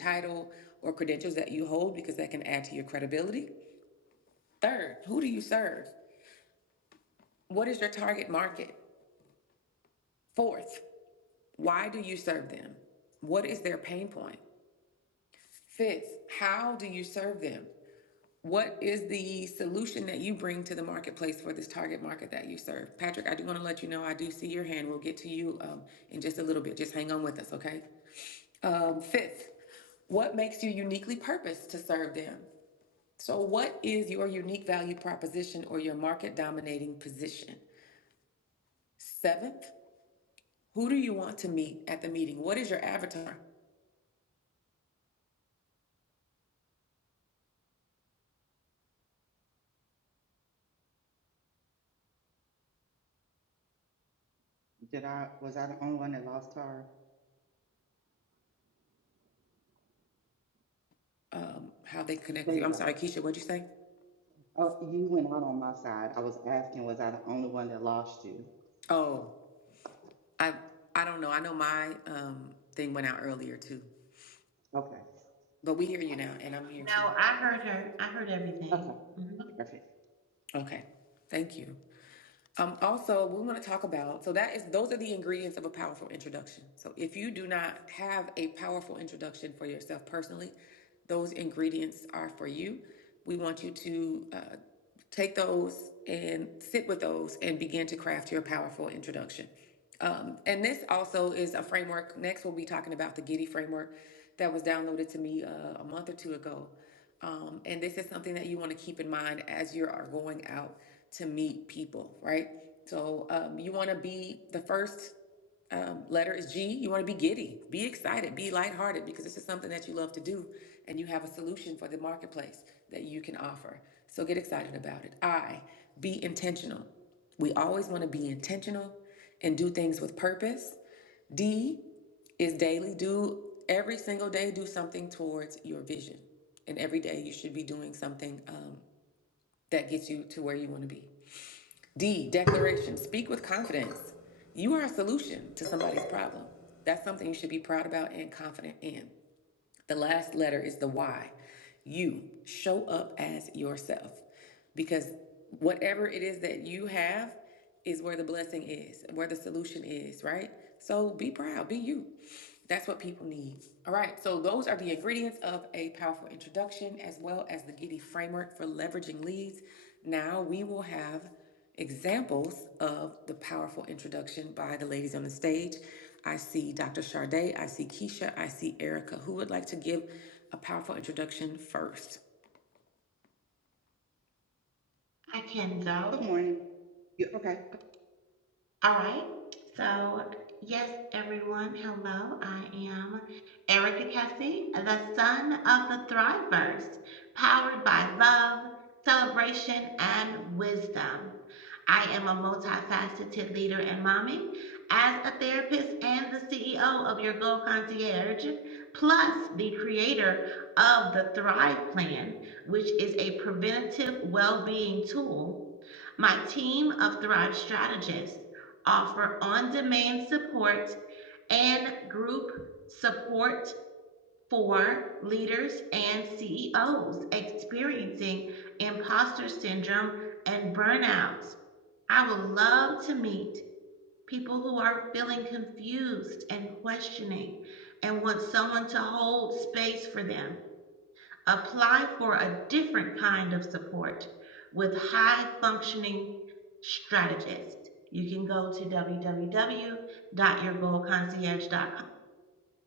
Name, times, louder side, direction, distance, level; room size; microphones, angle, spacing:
voice 1, 0.0-3.5 4.6-5.9 6.2-6.4 7.5-8.7 10.4-10.8 11.6-12.8 13.2-14.4 15.7-17.7 18.4-32.5 33.2-37.6 37.8-37.9 39.0-39.7 40.8-43.4 61.3-63.7 68.9-69.3 70.4-70.6 70.9-73.9 74.2-74.4 75.6-77.1 80.5-80.9 81.3-90.8 91.1-92.8 93.3-94.6 95.1-99.5 100.0-110.7 111.1-112.5 112.9-115.1 115.7-122.6 122.9-123.8 124.2-125.6 126.0-126.9 127.4-128.9 129.2-131.0 131.3-131.8 132.4-133.4 133.7-136.2 136.7-138.8 139.7-141.6 142.0-144.0 144.5-146.5 146.9-149.1 149.9-155.1 155.5-157.3 157.9-160.5 160.9-163.6 163.8-171.3 171.8-182.2, left 6 dB, 40° left, 0.3 m, -34 dB
voice 2, 54.9-56.8 62.5-62.8 64.6-68.5 74.7-75.0 78.7-78.9 79.6-79.7 186.1-186.6 187.2-187.6, right 5 dB, 45° right, 0.4 m, -34 dB
voice 3, 76.8-78.8 79.2-79.5 185.3-186.3 188.8-189.3 189.8-190.3 190.6-193.4 193.7-198.7 199.1-215.6 215.9-220.8 221.2-222.6 223.0-223.7 224.5-227.4 227.7-231.4 232.1-233.5 234.3-240.6 241.2-244.1 244.4-246.3 246.8-247.6 248.1-252.0, right 4 dB, 65° right, 1.0 m, -29 dB
sound 1, 141.8-141.9 142.1-147.3, left 2 dB, 70° left, 1.4 m, -37 dB
14.0 x 4.7 x 7.5 m
head